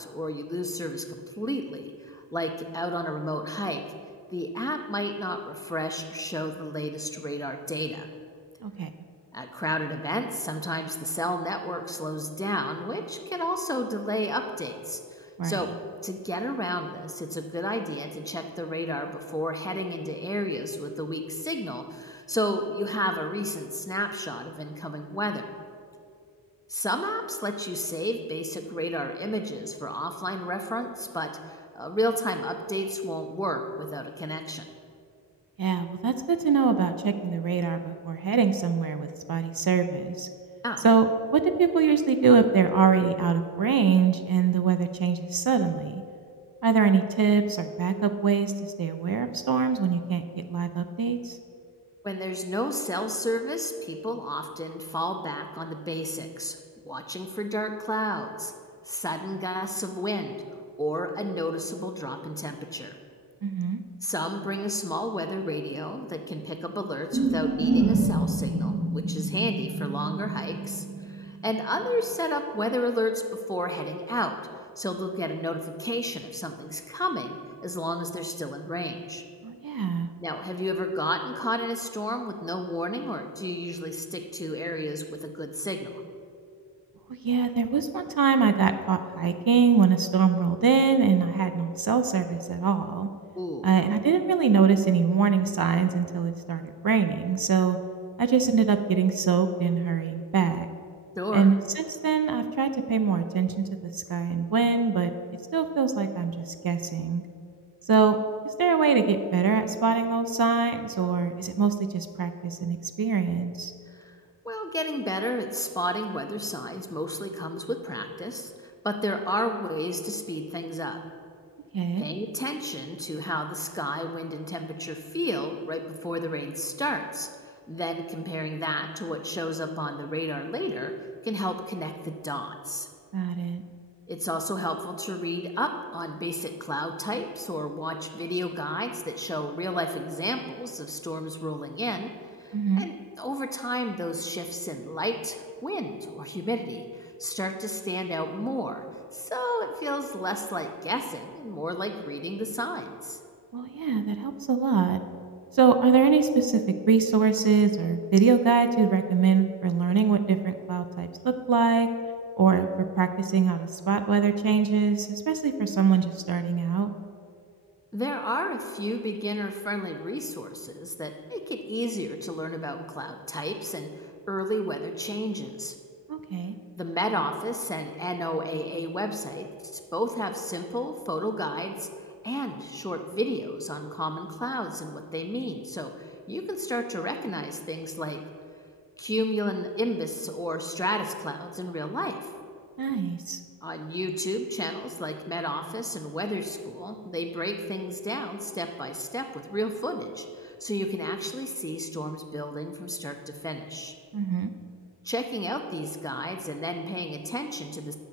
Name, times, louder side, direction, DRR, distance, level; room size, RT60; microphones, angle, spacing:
voice 1, 0.0-3.8 4.3-8.1 9.3-15.7 16.0-25.5 26.7-34.6 40.6-40.9 52.0-56.6 56.8-58.5 58.8-60.4 60.8-62.9 64.0-73.2 73.5-77.3 77.6-79.2 80.2-86.0 93.3-93.7 101.2-101.5 113.9-114.2 114.4-121.0 122.0-130.9 131.2-132.9 134.1-148.8 149.1-153.2 167.9-175.7 176.8-188.2 189.0-192.3 193.6-203.9 205.0-208.0, equal, 10° left, 5 dB, 0.8 m, -32 dB
voice 2, 35.6-40.3 40.8-46.0 46.6-51.4 63.4-63.8 79.4-80.1 87.2-93.1 93.6-97.8 98.2-100.7 101.3-103.6 103.9-105.1 105.5-107.2 107.9-108.2 108.4-113.7 121.7-122.0 133.1-133.6 142.5-142.9 153.5-155.0 155.5-156.6 156.9-161.9 162.4-162.7 163.0-166.9 176.1-176.5 192.8-193.4 204.1-204.5, right 6 dB, 55° right, 9 dB, 0.5 m, -23 dB
sound 1, 67.1-71.7, right 3 dB, 35° right, 1.0 m, -27 dB
8.2 x 6.3 x 7.0 m, 2.4 s
wide cardioid pair, 55°, 43 cm